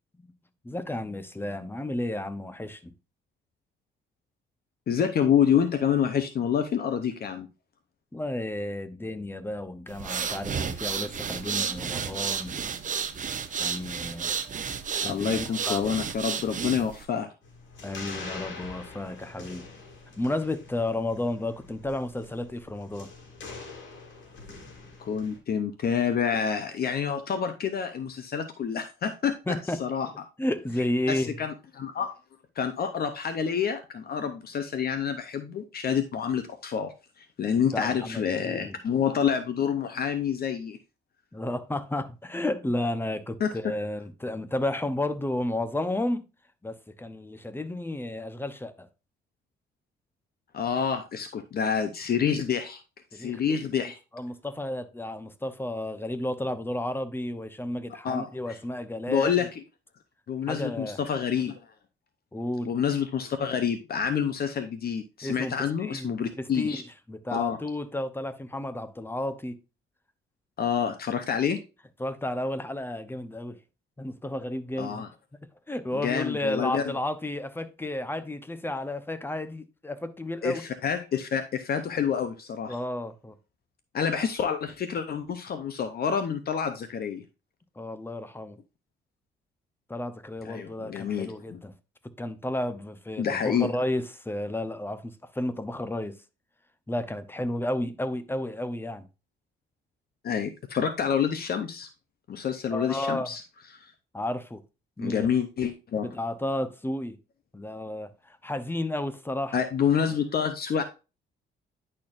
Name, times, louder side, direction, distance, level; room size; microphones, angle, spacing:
voice 1, 0.6-2.9 8.1-12.6 13.6-14.3 15.0-16.0 17.8-19.6 20.2-23.1 29.5-29.8 30.0-30.1 30.4-31.4 37.7-38.8 41.3-46.2 46.6-48.9 53.1-59.3 60.5-61.0 62.3-62.7 65.2-69.6 72.0-73.6 74.0-75.0 75.7-80.6 82.7-83.3 87.8-88.6 89.9-91.7 92.2-96.2 96.9-99.1 102.7-103.3 104.1-104.6 105.0-105.3 106.0-107.2 107.5-109.6, left 1 dB, 10° left, 0.7 m, -32 dB
voice 2, 4.9-7.5 15.0-17.3 25.0-29.3 29.8-30.1 31.1-32.1 32.6-40.8 43.4-43.5 50.5-52.8 53.1-54.0 58.0-58.6 59.1-59.5 60.3-61.6 62.6-66.8 67.3-67.6 70.6-71.6 74.8-75.1 75.9-76.8 80.4-82.8 83.9-87.2 90.4-91.6 93.2-93.7 100.2-101.9 102.3-103.4 103.8-103.9 105.0-106.1 109.5-110.8, left 7 dB, 50° left, 0.7 m, -28 dB
sound 1, 9.9-17.0, right 6 dB, 40° right, 0.8 m, -32 dB
sound 2, 17.4-25.4, left 4 dB, 70° left, 2.5 m, -44 dB
10.5 x 4.3 x 2.5 m
cardioid pair, 90°, 20 cm